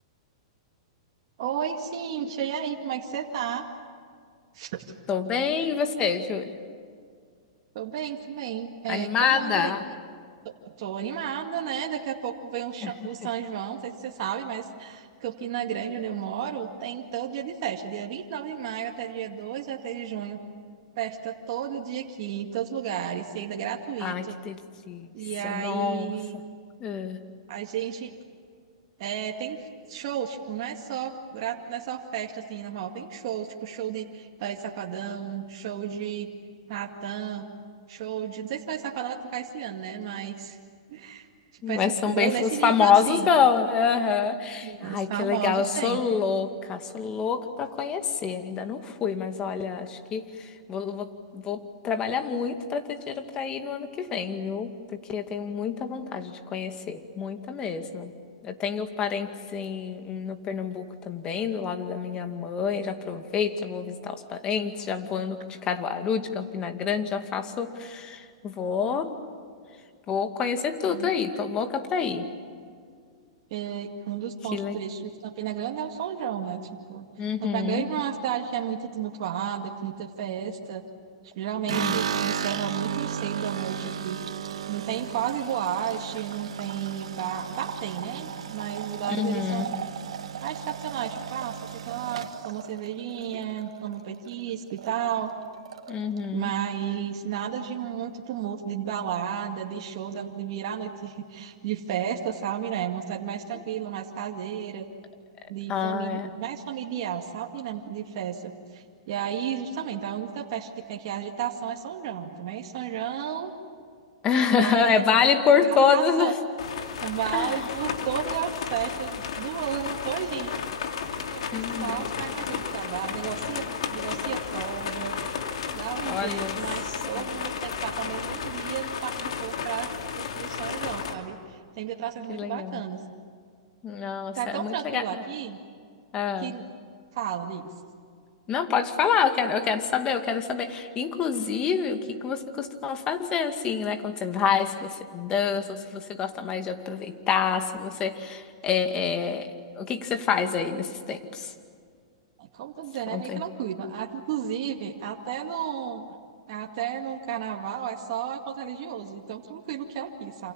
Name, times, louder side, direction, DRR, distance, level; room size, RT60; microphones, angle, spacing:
voice 1, 1.4-3.6 4.5-4.9 7.7-9.8 10.4-20.4 21.0-24.4 25.1-26.3 27.5-28.1 29.0-36.3 36.7-37.5 37.9-40.6 40.9-41.3 41.7-43.3 44.6-46.0 70.8-71.1 73.5-77.0 77.4-80.8 81.3-84.2 84.7-89.7 90.4-95.3 96.3-104.9 105.5-113.5 114.5-115.1 115.6-116.3 117.0-120.6 121.3-125.2 125.7-129.9 130.1-133.0 134.3-135.6 136.4-136.6 137.1-137.7 152.4-156.2 156.5-160.5, right 9 dB, 55° right, 0 dB, 2.2 m, -32 dB
voice 2, 5.1-6.5 8.9-9.8 12.8-13.3 24.0-24.6 24.9-25.1 25.4-26.1 26.8-27.2 41.6-51.1 51.3-58.1 58.4-69.1 70.1-72.3 74.5-74.8 77.2-77.9 81.7-82.0 89.1-89.7 95.9-96.5 105.7-106.3 114.2-116.4 117.3-117.7 121.5-122.0 126.1-126.6 127.1-127.3 132.3-132.8 133.8-135.2 136.1-136.5 138.5-151.5 153.1-153.4, left 6 dB, 25° left, 7 dB, 2.3 m, -27 dB
sound 1, 81.7-93.9 94.3-94.9 95.1-95.2 95.5-96.3, right 8 dB, 90° right, 1.8 m, -34 dB
sound 2, 116.6-131.1, left 6 dB, 80° left, 2.9 m, -33 dB
28.5 x 28.0 x 7.3 m, 2.1 s
hypercardioid pair, 140°, 3 cm